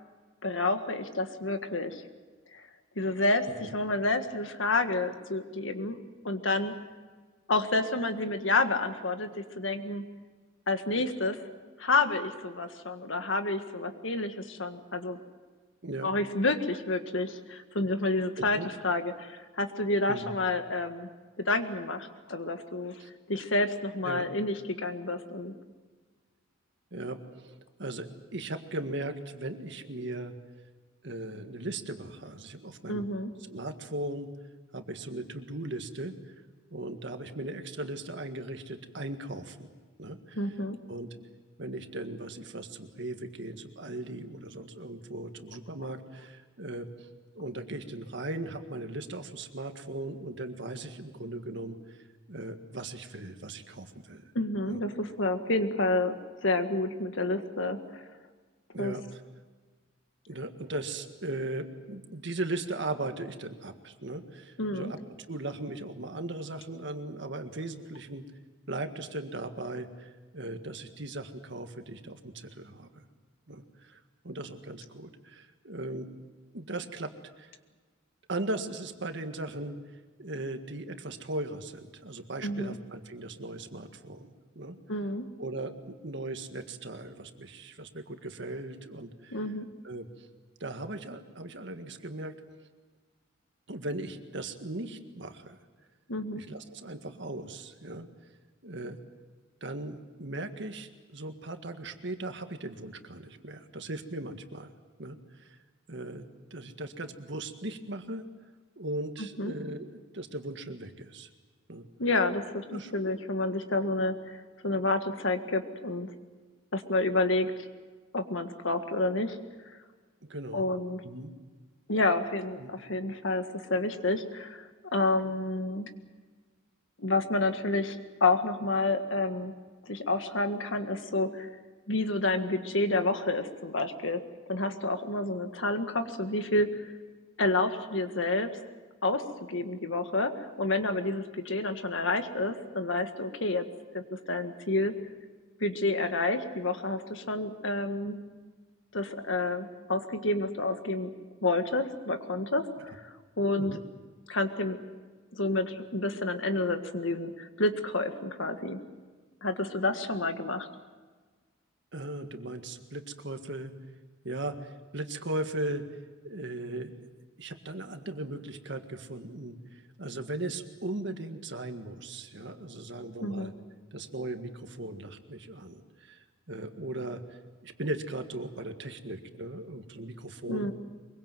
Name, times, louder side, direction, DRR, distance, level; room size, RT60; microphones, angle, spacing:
voice 1, 0.4-2.0 2.5-2.6 3.0-6.0 6.2-6.7 7.5-10.0 10.7-11.4 11.8-15.2 16.0-21.1 21.4-22.9 23.3-25.5 32.9-33.3 40.4-40.8 54.4-56.2 56.4-58.0 58.8-58.9 64.6-64.9 82.4-82.8 84.9-85.3 89.3-89.7 96.1-96.4 109.4-109.5 112.0-114.2 114.6-116.1 116.7-117.5 118.1-119.4 120.5-121.0 121.9-125.9 127.0-129.5 129.9-131.5 131.9-134.2 134.5-136.7 137.4-138.5 139.0-139.2 139.5-143.7 143.9-144.9 145.6-148.2 148.9-151.1 151.4-152.7 152.9-153.8 154.3-154.8 155.3-158.8 159.4-160.7 173.2-173.5 180.5-180.7, left 2 dB, 70° left, 7 dB, 1.7 m, -29 dB
voice 2, 18.4-18.7 20.1-20.3 23.0-23.1 24.0-24.3 26.9-30.3 31.0-33.0 33.4-34.3 34.7-36.3 36.7-39.7 40.0-40.4 40.9-41.1 41.6-47.1 47.4-52.0 52.3-54.3 54.7-54.8 58.7-59.2 60.3-65.0 65.3-68.3 68.7-73.1 73.5-76.1 76.5-77.5 78.3-79.8 80.2-84.8 85.4-89.4 89.8-90.1 90.6-92.3 93.7-95.6 96.3-98.1 98.6-99.0 99.6-104.7 105.0-105.6 105.9-106.3 106.5-108.3 108.8-111.3 111.7-111.9 112.7-112.9 120.2-120.7 121.0-121.3 122.6-122.7 152.9-153.0 153.6-153.8 161.9-163.7 164.2-165.9 166.2-167.1 167.4-173.5 173.9-180.7, right 2 dB, 60° right, 7 dB, 1.8 m, -38 dB
24.0 x 23.0 x 7.8 m, 1.4 s
head